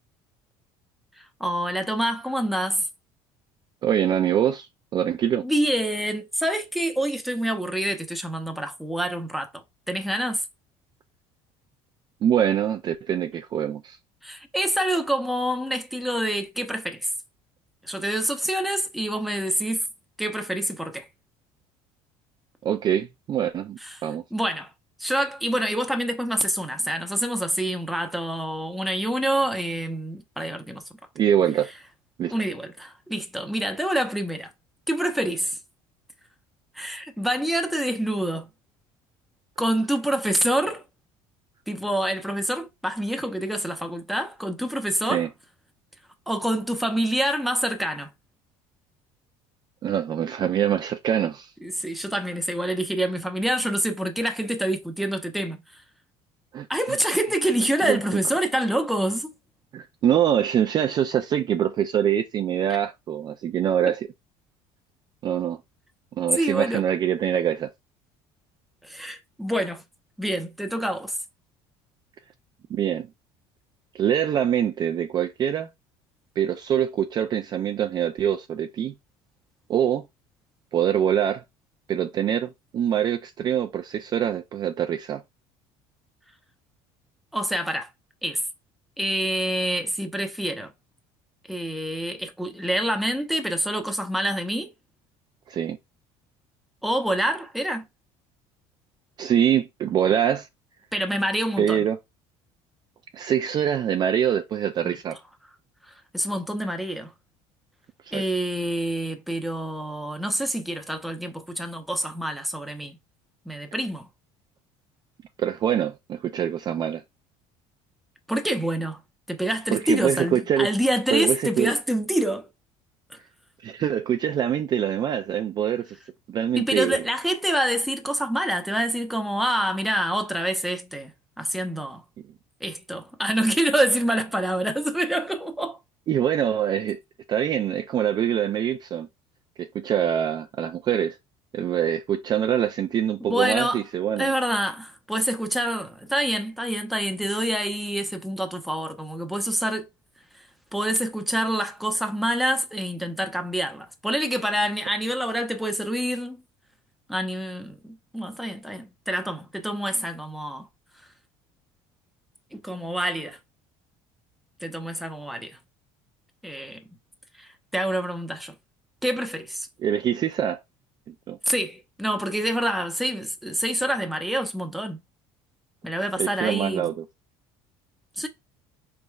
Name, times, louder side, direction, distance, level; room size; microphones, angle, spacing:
voice 1, 1.2-2.9 5.4-10.4 14.2-17.1 17.8-19.9 20.2-21.1 23.8-24.0 24.3-24.7 25.0-30.8 32.3-34.5 34.9-35.6 36.7-38.5 39.6-40.8 41.7-45.3 46.3-48.1 51.6-55.6 56.7-59.3 66.4-66.8 68.8-69.8 70.2-71.1 87.3-87.9 88.2-88.4 89.0-90.7 91.5-94.7 96.8-97.9 100.9-101.8 104.8-105.0 105.9-107.1 108.1-113.0 113.5-114.1 118.3-119.0 119.3-122.5 126.6-131.1 131.4-132.0 132.6-135.8 143.2-143.8 144.2-149.9 150.7-156.4 157.1-157.8 158.1-160.7 162.5-163.4 164.6-165.6 166.4-166.8 167.4-168.6 169.0-169.7 171.5-175.0 175.8-176.9 178.2-178.3, right 1 dB, ahead, 0.7 m, -26 dB
voice 2, 3.8-5.5 12.2-14.0 22.6-24.2 31.2-31.7 32.2-32.3 45.1-45.3 49.8-51.5 56.5-56.7 57.9-58.0 59.7-64.1 65.2-65.6 66.2-67.7 72.7-73.1 73.9-75.7 76.4-78.9 79.7-80.0 80.7-81.4 81.9-85.2 95.5-95.8 99.2-100.5 101.6-102.0 103.1-105.2 108.1-108.2 115.4-117.0 119.7-120.7 121.1-121.7 123.6-126.0 126.3-127.0 136.1-137.0 137.3-139.1 139.6-141.2 141.5-144.3 169.8-170.6 171.1-171.4 176.2-177.0, right 9 dB, 35° right, 0.3 m, -24 dB
4.0 x 3.3 x 2.3 m
cardioid pair, 120°, 12 cm